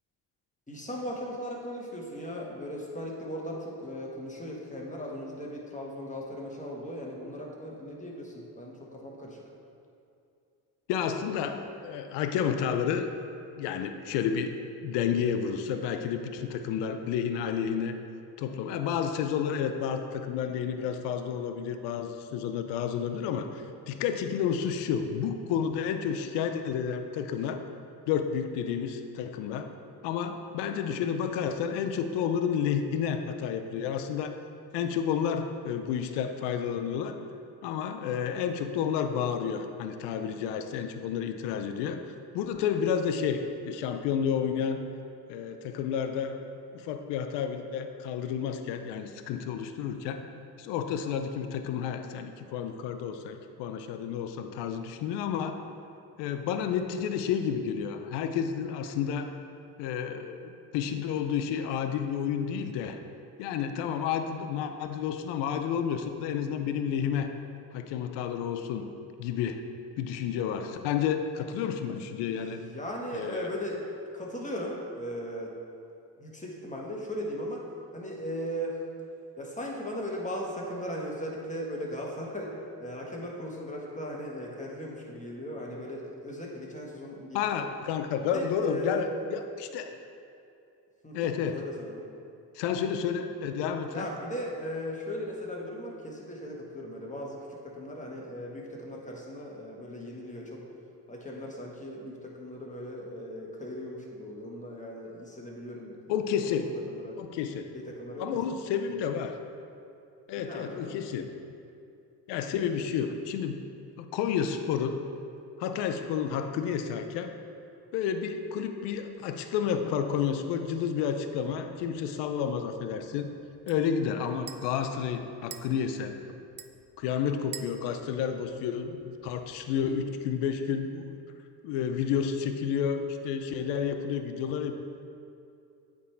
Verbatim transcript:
İhsan bu hakem hakkında ne düşünüyorsun ya? Böyle Süper Lig'de bu aralar çok e, konuşuyor hakemler. Az önce de bir Trabzon Galatasaray maçı oldu. Yani bunlar hakkında ne diyebilirsin? Ben çok kafam karışık. Ya aslında e, hakem hataları yani şöyle bir dengeye vurulsa belki de bütün takımlar lehine aleyhine toplama. Yani bazı sezonlar evet bazı takımlar lehine biraz fazla olabilir, bazı sezonlar daha az olabilir ama dikkat çekilen husus şu. Bu konuda en çok şikayet edilen takımlar dört büyük dediğimiz takımlar. Ama bence de şöyle bakarsan en çok da onların lehine hata yapılıyor. Yani aslında en çok onlar e, bu işten faydalanıyorlar. Ama e, en çok da onlar bağırıyor. Hani tabiri caizse en çok onlara itiraz ediyor. Burada tabii biraz da şey e, şampiyonluğu oynayan e, takımlarda ufak bir hata bile kaldırılmazken yani sıkıntı oluştururken işte orta sıradaki bir takımın ha sen iki puan yukarıda olsan iki puan aşağıda ne olsan tarzı düşünülüyor ama e, bana neticede şey gibi geliyor. Herkesin aslında e, peşinde olduğu şey adil bir oyun değil de yani tamam adil, adil olsun ama adil olmuyorsa da en azından benim lehime hakem hataları olsun gibi bir düşünce var. Sence katılıyor musun bu düşünceye? Yani Yani e, böyle katılıyorum. E, yüksek ihtimalle. Şöyle diyeyim ama hani e, ya sanki bana böyle bazı takımlar hani özellikle böyle Galatasaray e, hakemler konusunda birazcık daha hani e, kaydırıyormuş gibi geliyor. Hani böyle özellikle geçen sezon diyeyim. ha kanka Hani da- doğru. Yani e, ya işte hı evet hı, evet. söyle söyle. Sen söyle söyle E, devam et sen. Ya bir de e, şöyle mesela bir durum var. Kesinlikle şeyde katılıyorum. Böyle bazı küçük takımlar hani e, büyük takımlar karşısında e, böyle yeniliyor çok. Hakemler sanki büyük takımları böyle e, kayırıyormuş gibi oluyor. Onu da yani hissedebiliyorum. O kesin. Bu takımlara, O kesin. iyi takımlara Ama onun karşı. sebebi de var. Evet evet o Yani kesin. Yani sebebi şu. Şimdi Konyaspor'un Hatayspor'un hakkını yese hakem böyle bir kulüp bir açıklama yapar Konyaspor. Cılız bir açıklama. Kimse sallamaz affedersin. Öyle gider ama Galatasaray'ın hakkını yese kıyamet kopuyor. Gazeteler basıyor. Tartışılıyor. Üç gün beş gün e, videosu çekiliyor. İşte şeyler yapılıyor. Videolar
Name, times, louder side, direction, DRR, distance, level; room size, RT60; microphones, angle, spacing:
voice 1, 0.7-9.4 72.2-73.8 74.1-75.5 76.2-77.7 77.9-78.8 79.4-87.6 88.3-89.0 91.0-91.3 91.5-92.1 93.9-100.6 101.1-107.2 107.7-108.4 108.9-109.0 110.4-111.0, equal, 20° left, -2 dB, 1.4 m, -38 dB
voice 2, 10.9-13.1 13.6-18.0 18.4-27.6 28.1-29.7 30.0-34.4 34.7-37.2 37.6-44.8 45.3-46.4 46.7-50.2 50.6-55.6 56.2-59.3 59.8-63.0 63.4-67.3 67.7-68.9 69.2-69.7 70.0-72.6 73.1-73.5 87.3-90.0 91.1-91.6 92.5-94.1 106.1-106.7 107.2-107.7 108.2-109.4 110.3-111.3 112.3-113.6 114.0-115.0 115.6-117.3 117.9-123.3 123.7-126.2 127.0-131.2 131.6-134.7, left 7 dB, 85° left, 7 dB, 0.6 m, -30 dB
sound 1, 121.4-129.2, right 8 dB, 30° right, 0.4 m, -51 dB
8.3 x 3.7 x 4.4 m, 2.5 s
supercardioid pair, 70°, 41 cm